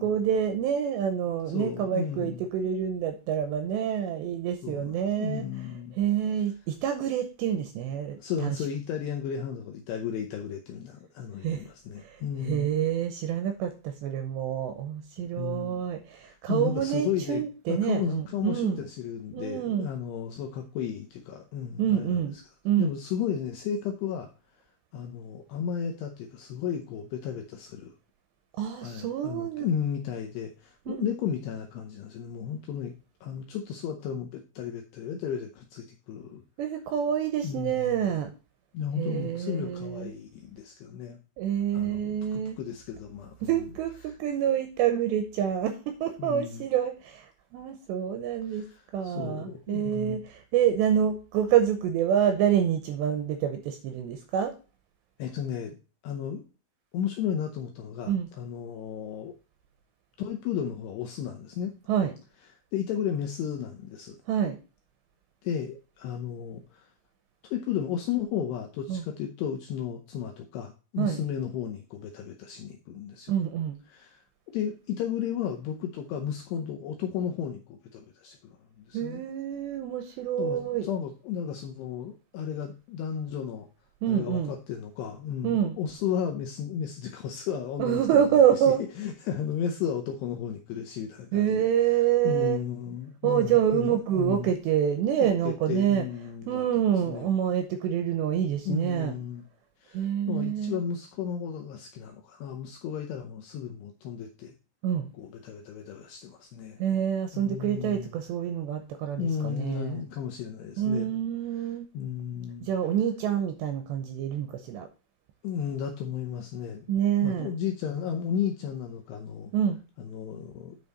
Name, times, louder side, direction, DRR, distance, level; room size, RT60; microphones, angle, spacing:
voice 1, 0.0-5.5 5.9-8.7 11.4-11.6 12.0-12.2 12.4-18.8 19.3-19.9 21.8-22.4 22.7-22.9 28.6-29.7 30.9-31.1 36.6-38.3 38.9-40.1 41.4-42.6 43.4-48.6 48.9-54.5 58.1-58.3 61.9-62.1 64.3-64.6 68.9-69.0 71.0-71.2 73.3-73.8 78.9-80.9 84.0-84.6 85.4-85.8 87.8-88.8 91.3-92.6 93.2-96.1 96.5-99.1 99.9-100.8 104.8-105.1 106.8-110.0 110.8-111.9 112.6-114.9 116.9-117.5 119.5-119.8, right 9 dB, 80° right, 7 dB, 2.6 m, -27 dB
voice 2, 1.5-2.4 4.6-6.0 8.2-12.7 15.3-15.8 16.3-17.4 17.7-22.4 22.8-24.3 24.9-27.9 28.8-32.9 33.2-36.4 37.4-38.1 38.7-41.2 41.7-43.7 44.0-44.2 46.2-46.7 48.5-50.2 55.2-55.8 56.0-56.4 56.9-59.3 60.2-61.7 62.5-64.2 65.4-66.9 67.4-73.3 73.9-74.2 74.5-78.4 78.8-79.2 80.4-83.7 84.1-94.5 95.2-97.4 98.7-99.5 99.8-104.5 105.1-106.8 107.3-108.2 109.2-111.2 111.6-112.7 115.4-116.9 117.2-119.5 120.0-120.8, left 8 dB, 80° left, 3 dB, 2.4 m, -34 dB
9.3 x 5.4 x 4.0 m, 0.33 s
omnidirectional pair, 5.8 m